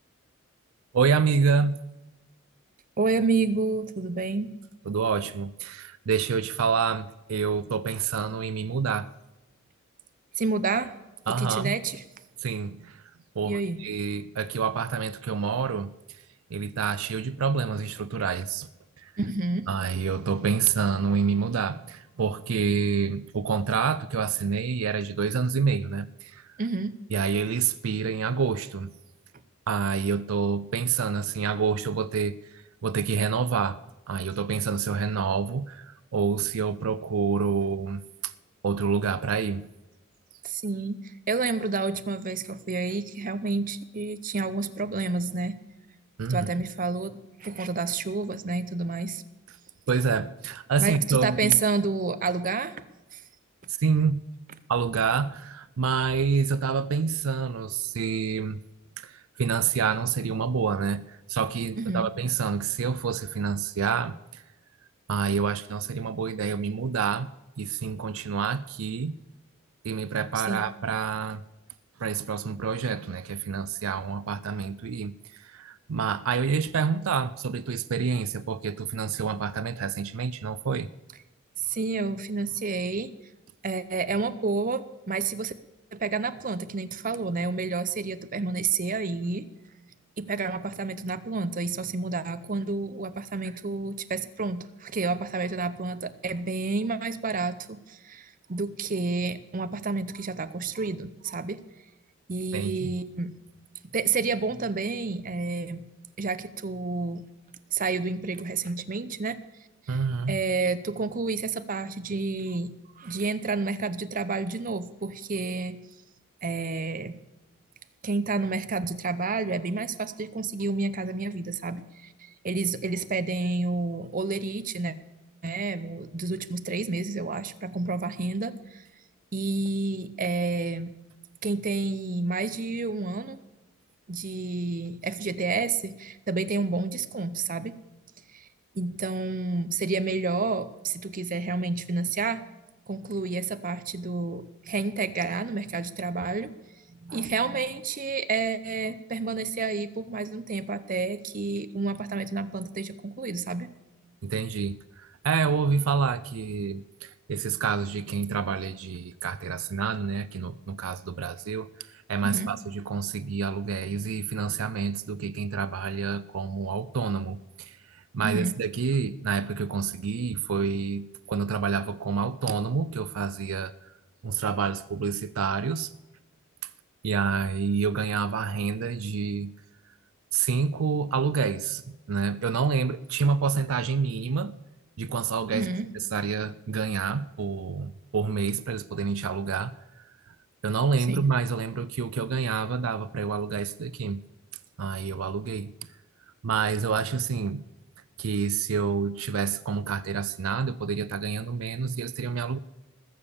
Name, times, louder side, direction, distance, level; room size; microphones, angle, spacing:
voice 1, 0.9-1.8 4.9-9.1 11.3-11.7 12.4-13.0 13.4-15.9 16.5-18.7 19.0-19.1 19.7-26.5 27.1-28.9 29.7-33.8 34.1-38.3 38.6-39.7 46.2-46.5 49.9-51.6 53.8-54.2 54.7-58.6 59.0-64.4 65.1-67.3 67.6-69.2 69.8-71.4 72.0-80.9 102.5-102.9 109.9-110.4 147.1-147.3 154.2-161.7 161.9-173.7 174.2-175.9 177.0-179.5 180.3-181.8 182.1-184.5 185.0-185.7 186.1-189.7 190.6-194.2 194.8-195.7 196.4-197.6 198.2-202.6, right 6 dB, 80° right, 0.4 m, -28 dB
voice 2, 3.0-4.5 10.4-10.9 11.3-12.0 13.5-13.8 19.2-19.7 26.6-27.0 40.4-45.6 46.3-49.2 50.8-52.8 53.1-53.2 61.8-62.1 70.4-70.7 81.6-83.1 83.6-85.5 85.9-89.5 90.2-101.6 102.3-103.3 103.9-105.8 106.2-107.3 107.7-109.4 109.9-110.0 110.3-115.8 116.4-117.2 118.0-124.9 125.4-128.8 129.3-130.9 131.4-133.4 134.1-137.7 138.3-138.5 138.7-142.4 142.9-146.5 146.9-153.7 162.2-162.5 168.2-168.5 185.5-185.9 191.1-191.3, right 4 dB, 40° right, 0.7 m, -29 dB
20.5 x 7.1 x 6.9 m
head